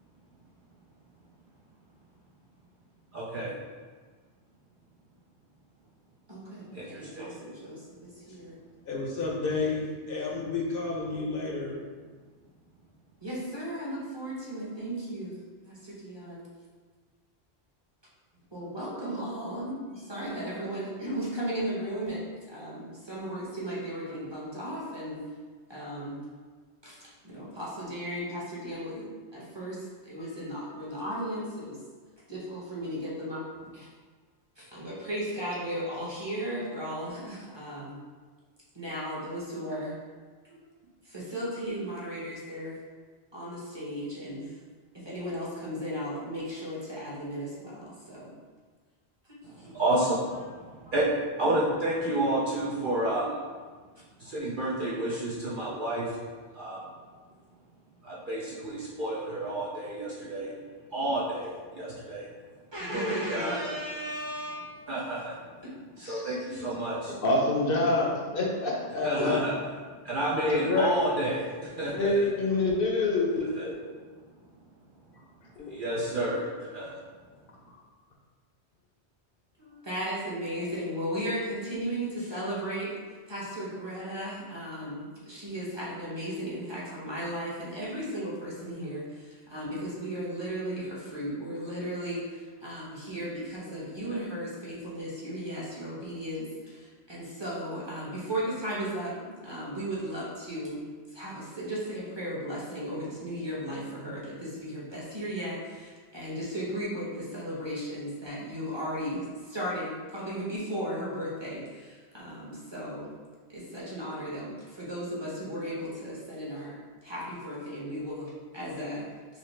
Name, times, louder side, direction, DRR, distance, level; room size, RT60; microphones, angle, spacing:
voice 1, 3.1-3.5 6.7-7.4 49.4-53.4 54.2-56.2 56.5-56.8 58.0-60.5 60.9-62.3 62.9-63.6 64.9-65.3 66.0-67.1 69.0-69.5 70.0-72.1 73.6-73.7 75.7-76.9, right 1 dB, 55° right, -6 dB, 0.7 m, -30 dB
voice 2, 6.3-8.6 13.2-15.4 15.6-16.5 18.5-25.2 25.7-26.2 26.8-29.0 29.3-31.8 32.3-33.4 33.7-33.9 34.6-38.0 38.7-39.9 41.0-42.8 43.3-44.5 45.0-48.3 49.6-49.8 62.7-64.7 65.6-66.9 69.2-69.3 79.6-82.9 83.3-100.8 101.1-113.1 113.5-116.7 117.0-119.0, equal, 25° right, -7 dB, 0.9 m, -36 dB
voice 3, 8.9-11.7 66.0-66.4 67.2-69.4 70.5-71.1 71.9-73.7 75.6-75.7 77.7-77.8, left 2 dB, 60° left, -2 dB, 0.9 m, -28 dB
5.3 x 2.1 x 3.2 m, 1.5 s
omnidirectional pair, 1.2 m